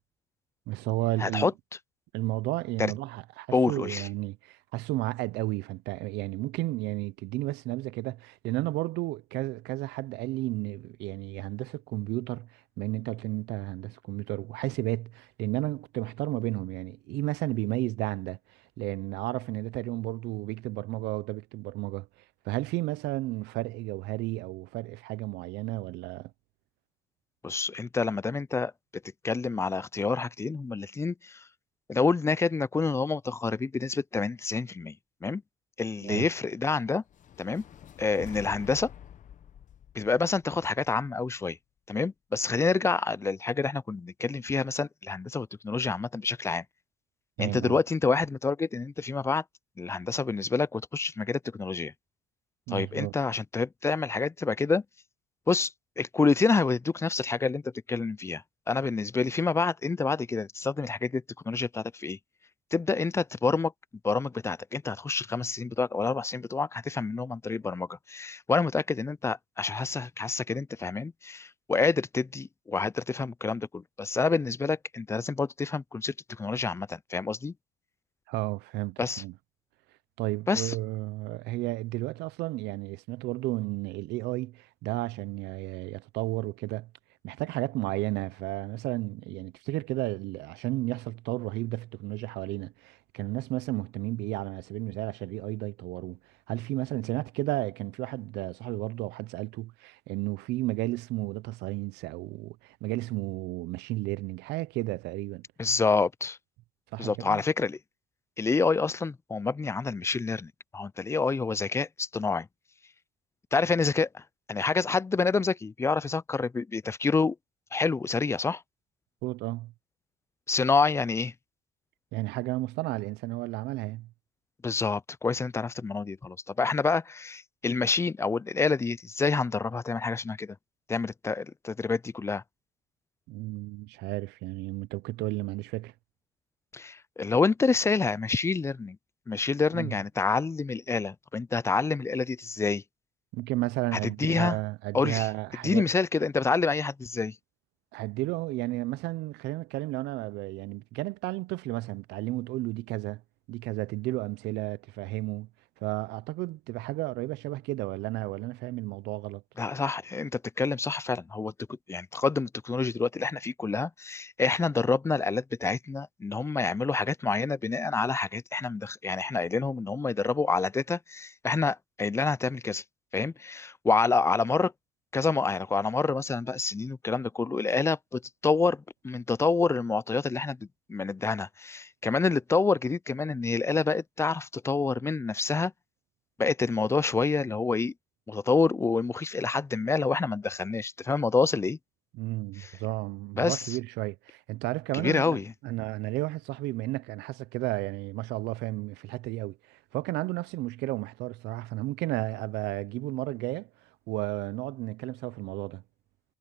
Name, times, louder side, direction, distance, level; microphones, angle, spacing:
voice 1, 0.7-1.5 2.1-22.1 22.4-26.3 36.0-36.3 47.4-47.8 52.7-53.1 78.3-79.3 80.2-86.9 87.2-96.2 96.5-105.4 106.9-107.4 119.2-119.7 122.1-124.1 133.3-135.9 139.7-140.0 143.3-145.8 147.9-153.2 153.5-155.5 155.8-159.4 192.1-195.4 195.6-203.7 204.1-205.8, right 19 dB, 85° right, 0.7 m, -33 dB
voice 2, 1.2-1.5 2.8-2.9 3.5-4.1 27.4-28.7 29.2-31.4 31.9-34.9 35.2-35.4 35.8-37.0 37.4-37.6 38.0-38.9 40.0-41.6 41.9-46.6 47.4-49.4 49.8-51.9 52.7-54.8 55.5-62.2 62.7-63.7 64.0-77.5 79.0-79.2 80.5-80.7 105.6-106.4 107.0-107.8 108.4-112.5 113.5-114.2 114.5-117.4 117.7-118.6 120.5-121.3 124.6-130.6 130.9-132.4 136.7-139.0 139.3-142.8 144.2-144.6 144.9-145.3 145.6-147.4 159.6-161.5 161.9-172.8 173.1-174.7 175.1-180.6 180.9-185.7 186.4-187.9 188.3-191.8 192.6-192.7 193.4-193.8 194.9-195.5, left 4 dB, 15° left, 0.4 m, -28 dB
sound 1, 37.1-41.3, left 10 dB, 50° left, 1.0 m, -47 dB
cardioid pair, 110°, 17 cm